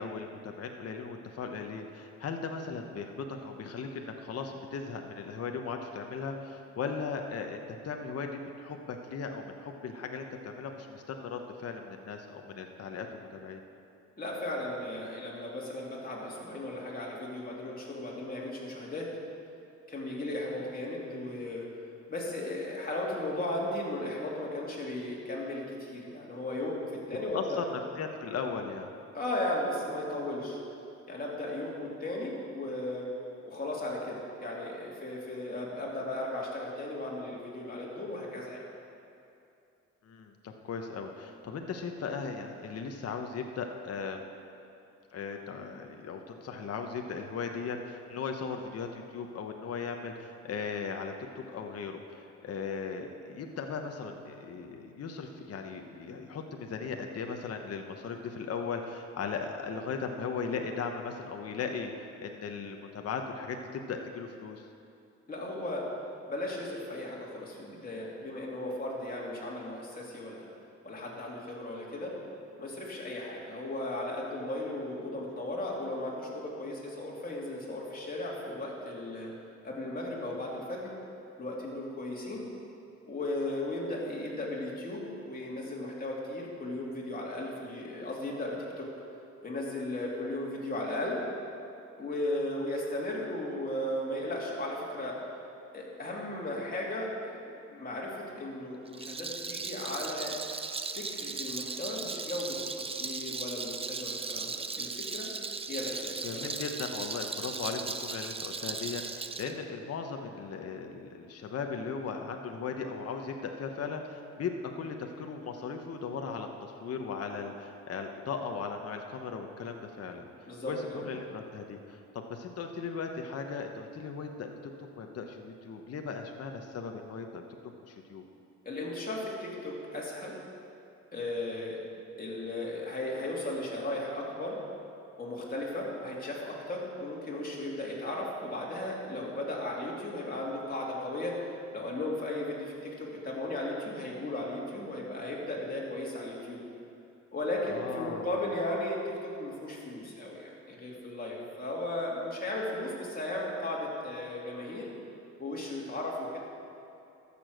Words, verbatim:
والمتابعين قليلين والتفاعل قليل، هل ده مثلًا بيحبطك أو بيخلّيك إنك خلاص بتزهق من الهواية دي وما عدتش تعملها، والّا آآ أنت بتعمل الهواية دي من حُبّك ليها أو من حُب الحاجة اللي أنت بتعملها ومش مستني رَد فعل من الناس أو من التعليقات والمتابعين؟ لأ فعلًا آآ لمّا مثلًا باتعب أسبوعين والّا حاجة على فيديو وبعدين أنشره وبعدين ما يعملش مشاهدات، كان بييجي لي إحباط جامد و بس آآ حلاوة الموضوع عندي إنه الإحباط ما كانش بيكمّل كتير، يعني هو يوم في التاني وأبدأ بتتأثّر نفسيًا في الأول يعني. آه يعني بس ما يطوّلش، يعني أبدأ يوم والتاني و وخلاص على كده، يعني في في أب أبدأ بقى أرجع أشتغل تاني وأعمل الفيديو اللي عليه الدور وهكذا يعني. إمم، طب كويس أوي. طب أنت شايف بقى يعني اللي لسه عاوز يبدأ آمم آآ ت أو تنصح اللي عاوز يبدأ الهواية ديّة إن هو يصوّر فيديوهات يوتيوب أو إن هو يعمل آآ على تيك توك أو غيره، آآ يبدأ بقى مثلًا آآ يصرف يعني ي يحط ميزانية قد إيه مثلًا للمصاريف دي في الأول على لغاية أمّا هو يلاقي دعم مثلًا أو يلاقي إن المتابعات والحاجات دي تبدأ تيجي له فلوس؟ لأ هو بلاش يصرف في أي حاجة خالص في البداية، بما إن هو فرد يعني مش عمل مؤسسي ولا ولا حد عنده خبرة ولا كده، ما يصرفش أي حاجة، هو على قد موبايله وأوضة متنوّرة ولو ما عندوش أوضة كويسة يصوّر فيها ينزل يصوّر في الشارع في وقت ال قبل المغرب أو بعد الفجر، الوقتين دول كويسين، و ويبدأ يبدأ باليوتيوب وينزّل محتوى كتير، كل يوم فيديو على الأقل في ال قصدي يبدأ بتيك توك وينزّل كل يوم فيديو على الأقل و ويستمر وما يقلقش، وعلى فكرة أ أهم حاجة معرفة إنه المشاهدات بتيجي على فكرة المحتوى مش جودة التصوير ولا الmontage ولا الكلام ده، الفكرة هي الأساس. جميل جدًا والله، برافو عليك الجملة اللي أنت قُلتها ديّة، لإن معظم ال ال الشباب اللي هو عنده الهواية دي أو عاوز يبدأ فيها فعلًا، بيبقى كل تفكيره ومصاريفه يدوّرها على التصوير وعلى ال الإضاءة وعلى نوع الكاميرا والكلام ده فعلًا، كويس بالضبط الجملة آه. اللي أنت قُلتها دي. طب بس أنت قُلت لي دلوقتي حاجة، أنت قُلت لي هو يبدأ بتيك توك ما يبدأش بيوتيوب، ليه بقى، اشمعنى السبب إن هو يبدأ بتيك توك مش يوتيوب؟ الانتشار في التيك توك أسهل، آآ ال هي هيوصل لشرايح أكبر ومختلفة، هيتشاف أكتر وممكن وشه يبدأ يتعرف، وبعدها لو بدأ على اليوتيوب هيبقى عنده قاعدة قوية، لو قال لهم في أي فيديو في التيك توك تابعوني على اليوتيوب هييجوا له على اليوتيوب وهيبقى هيبدأ بداية كويسة على اليوتيوب، ولكن في آه. المقابل يعني التيك توك ما فيهوش فلوس أوي يعني غير في اللايف، فهو مش هيعمل فلوس بس هيعمل قاعدة آه، جماهير ووشه يتعرف وكده.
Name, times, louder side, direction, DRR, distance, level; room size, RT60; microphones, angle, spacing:
voice 1, 0.0-13.6 27.3-28.9 40.0-44.3 45.1-64.6 106.2-124.5 124.8-127.4 127.8-128.2 147.7-148.3, left 5 dB, 55° left, 4 dB, 1.0 m, -37 dB
voice 2, 14.2-19.1 19.9-21.7 22.1-27.6 29.1-30.6 31.1-33.1 33.4-38.7 65.3-65.9 66.3-70.4 70.8-72.2 72.6-79.3 79.6-80.9 81.4-82.5 83.0-88.9 89.4-91.2 92.0-95.2 95.7-100.4 100.9-105.3 105.7-106.5 120.5-121.2 128.6-130.4 131.1-131.8 132.2-134.6 135.2-146.6 147.3-154.9 155.4-156.4, left 1 dB, 30° left, -3 dB, 2.9 m, -36 dB
Rattle, 98.9-109.5, right 4 dB, 20° right, 0.5 m, -37 dB
13.5 x 7.0 x 6.4 m, 2.6 s
cardioid pair, 90°, 30 cm